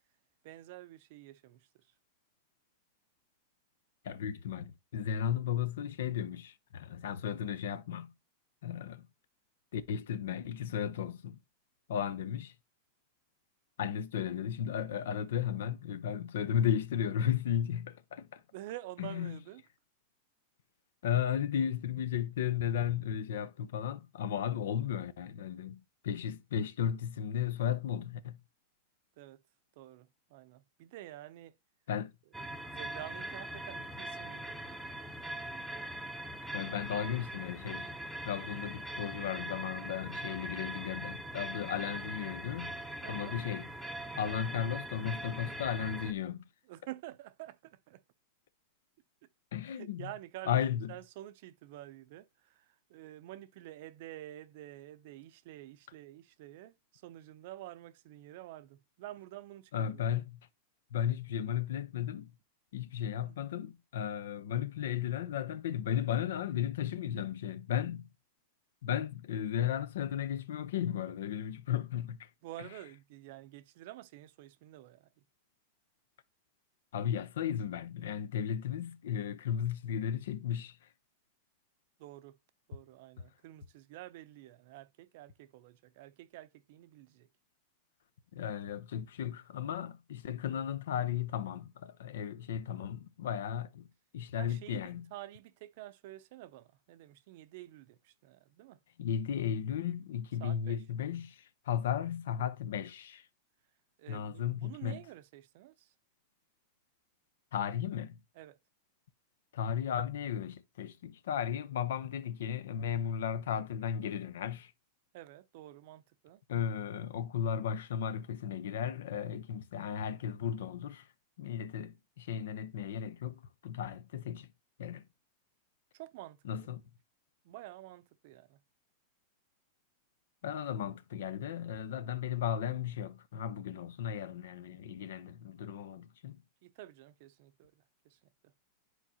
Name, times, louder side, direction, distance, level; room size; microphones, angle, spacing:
voice 1, 0.4-1.8 18.5-19.6 29.2-29.4 29.8-31.6 32.7-34.6 43.0-43.4 46.7-48.0 49.7-50.6 50.9-60.0 63.2-63.4 72.4-75.1 82.0-82.4 82.7-87.3 94.4-98.8 100.4-100.8 104.0-105.9 108.4-108.6 115.1-116.4 125.9-126.7 127.4-128.6 136.6-138.5, right 15 dB, 55° right, 0.5 m, -49 dB
voice 2, 4.0-8.1 8.6-9.1 9.7-11.4 11.9-12.5 13.8-18.4 19.0-19.4 21.0-28.4 31.9-32.1 36.5-37.9 38.2-42.8 43.1-43.7 44.2-46.4 49.5-50.1 50.5-50.9 59.7-60.4 60.9-62.3 62.7-68.1 68.8-72.3 72.6-72.7 76.9-80.8 88.3-93.9 94.1-95.1 99.0-103.3 104.1-105.0 107.5-108.2 109.5-114.7 116.5-121.1 121.4-124.5 124.8-125.1 126.4-126.8 130.4-136.4, left 9 dB, 80° left, 0.7 m, -35 dB
sound 1, 32.3-46.1, right 1 dB, ahead, 0.7 m, -41 dB
10.0 x 4.5 x 2.8 m
supercardioid pair, 150°, 0 cm